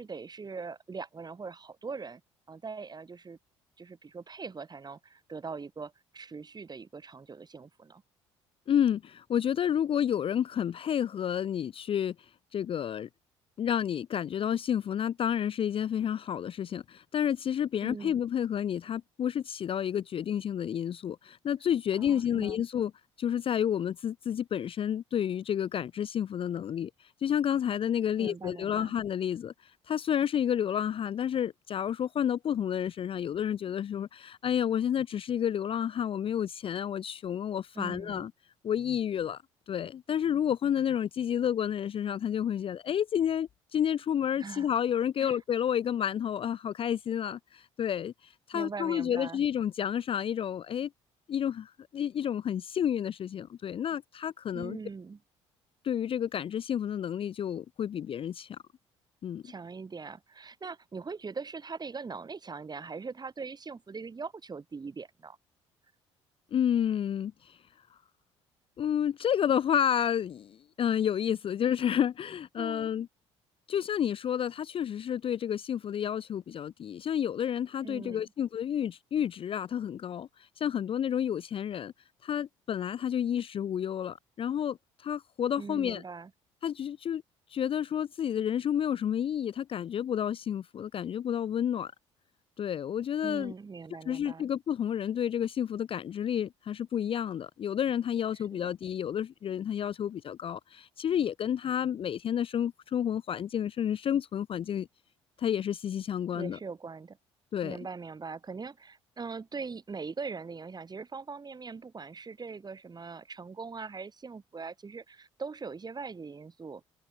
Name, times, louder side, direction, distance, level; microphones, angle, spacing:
voice 1, 0.0-2.2 2.5-3.4 3.8-8.0 17.8-18.2 22.0-22.6 28.2-29.0 37.7-38.3 44.4-44.7 45.2-45.4 48.5-49.4 54.5-55.2 59.4-65.4 72.6-72.9 77.8-78.3 85.6-86.3 93.2-94.5 98.3-98.6 106.3-107.2 107.6-116.8, right 4 dB, 25° right, 4.5 m, -41 dB
voice 2, 8.7-13.1 13.6-22.9 23.2-38.3 38.6-50.9 51.3-54.8 55.8-58.6 59.2-59.5 66.5-67.6 67.9-68.0 68.8-73.1 73.7-81.9 82.2-86.0 86.6-87.2 87.5-91.9 92.6-93.5 94.1-104.9 105.4-106.6 107.5-107.8, left 9 dB, 35° left, 0.7 m, -30 dB
figure-of-eight pair, 50°, 15 cm